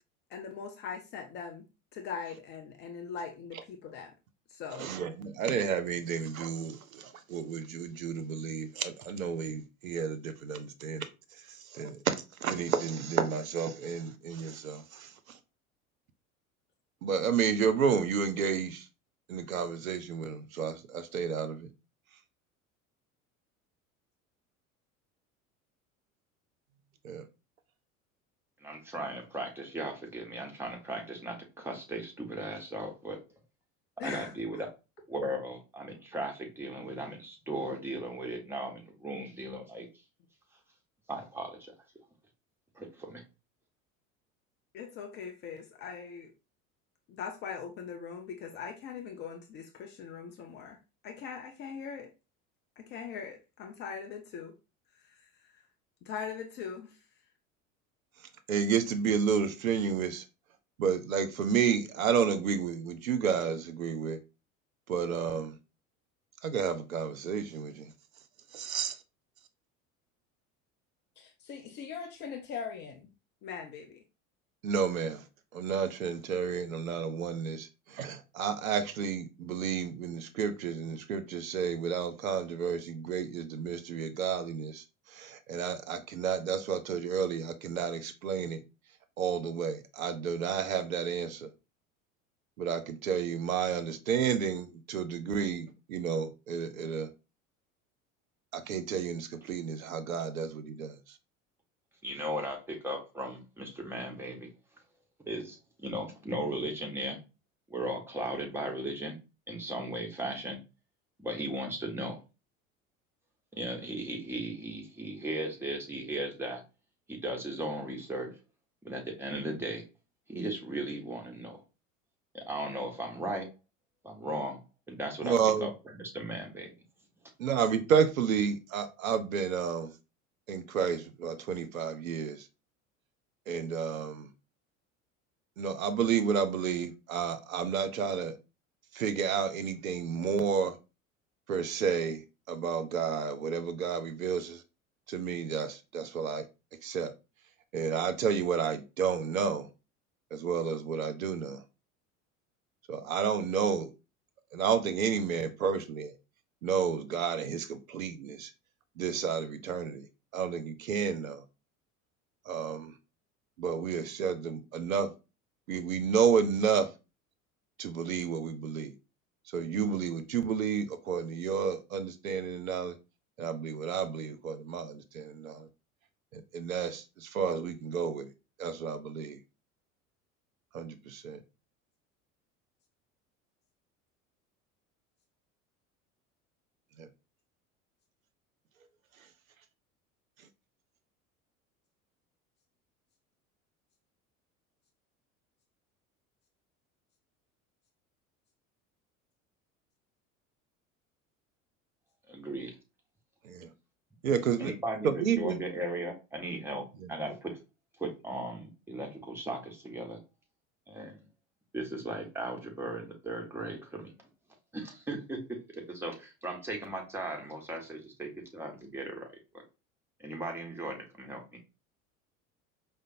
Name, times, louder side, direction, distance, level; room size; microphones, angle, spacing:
voice 1, 0.3-1.6 1.9-4.1 4.5-4.9 34.0-34.6 44.7-46.3 47.1-50.8 51.0-52.1 52.8-54.5 56.1-56.9 71.2-73.1 73.4-74.0, left 6 dB, 25° left, 0.4 m, -41 dB
voice 2, 4.7-11.1 11.5-15.4 17.0-18.9 19.3-21.7 27.0-27.3 58.5-60.3 60.8-64.2 64.9-65.6 66.4-67.9 68.5-69.0 74.6-75.2 75.5-88.6 89.2-91.5 92.6-97.1 98.5-101.0 125.2-125.7 127.4-129.9 130.5-132.5 133.5-134.3 135.6-138.3 138.9-140.8 141.5-144.6 145.1-146.5 146.8-147.1 147.7-149.7 150.3-151.6 152.9-153.9 154.5-156.1 156.6-158.5 159.0-160.1 160.3-161.4 162.5-162.9 163.6-165.1 165.7-166.9 167.8-168.9 169.5-173.0 173.4-175.7 176.3-178.3 178.6-179.4 180.7-181.4 187.0-187.1 203.4-203.7 204.2-204.7 205.0-205.6 207.0-207.1, right 7 dB, 75° right, 0.5 m, -31 dB
voice 3, 28.6-33.2 34.0-34.6 35.1-39.9 41.1-41.6 42.8-43.2 102.0-104.5 105.3-107.2 107.7-109.2 109.5-110.6 111.2-112.2 113.5-116.6 117.1-118.3 118.8-119.8 120.3-121.6 122.3-123.5 124.0-124.6 124.9-125.4 125.6-125.7 126.0-126.7 202.3-202.7 204.6-206.8 207.1-207.6 208.0-210.2 210.9-211.2 211.7-214.1 214.7-219.3 220.2-221.6, right 1 dB, 5° right, 0.9 m, -37 dB
4.8 x 2.0 x 2.6 m
figure-of-eight pair, 70°, 42 cm